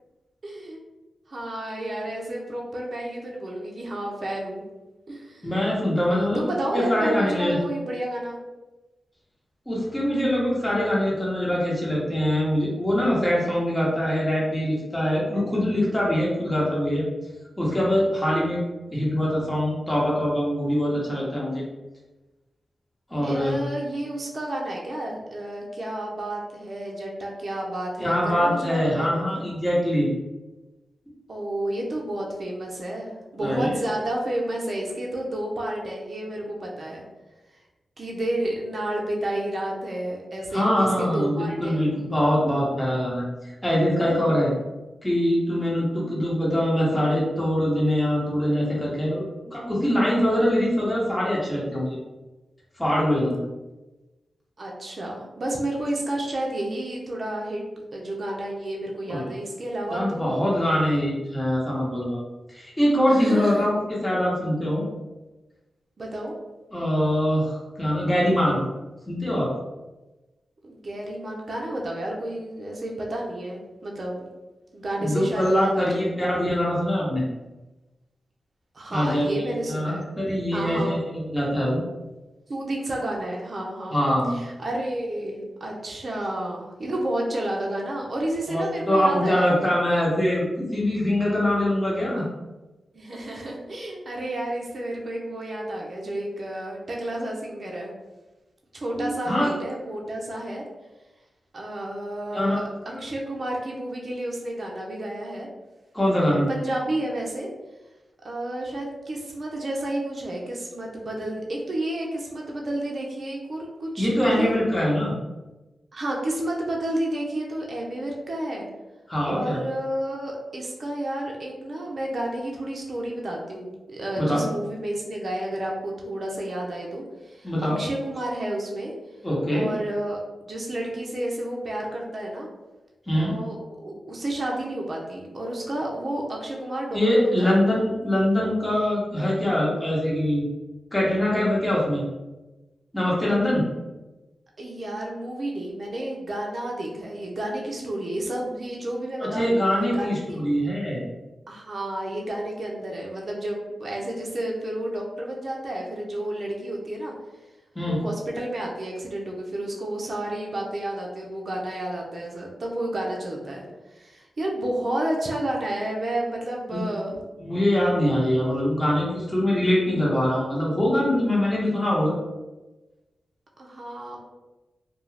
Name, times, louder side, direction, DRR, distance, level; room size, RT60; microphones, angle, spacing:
voice 1, 0.4-0.8 1.3-4.7 5.1-5.5 6.1-8.4 23.2-29.4 31.3-37.0 38.0-41.8 44.1-44.5 54.6-57.6 57.9-60.4 63.1-63.6 66.0-66.3 70.6-74.3 74.7-76.1 78.7-80.0 80.5-81.0 82.5-84.0 84.3-89.5 92.9-97.9 98.7-100.7 101.5-102.6 103.0-105.5 106.5-107.5 108.2-114.5 115.9-118.7 119.3-128.9 129.5-130.2 130.4-132.5 133.1-133.6 133.8-137.5 144.6-150.4 151.5-157.1 157.8-163.6 163.9-167.1 173.6-174.2, right 1 dB, 55° right, -1 dB, 0.6 m, -31 dB
voice 2, 5.4-6.4 6.7-7.6 9.7-17.1 17.6-18.6 18.9-21.6 23.1-23.6 28.0-30.1 33.4-33.8 40.5-43.2 43.6-44.5 45.0-52.0 52.8-53.4 59.1-59.3 59.9-62.2 62.5-63.8 64.0-64.8 66.7-68.6 69.1-69.5 75.0-77.3 78.9-81.8 83.9-84.3 88.5-92.2 98.9-99.5 102.3-102.6 102.9-103.0 105.9-106.5 114.0-115.1 119.1-119.6 124.2-124.5 127.4-127.8 129.2-129.7 133.1-133.4 136.9-140.5 140.9-142.0 142.9-143.6 149.2-151.0 157.7-158.0 166.7-166.8 167.4-172.1, equal, 15° left, -5 dB, 1.0 m, -23 dB
2.3 x 2.3 x 3.2 m, 1.1 s
cardioid pair, 50°, 0 cm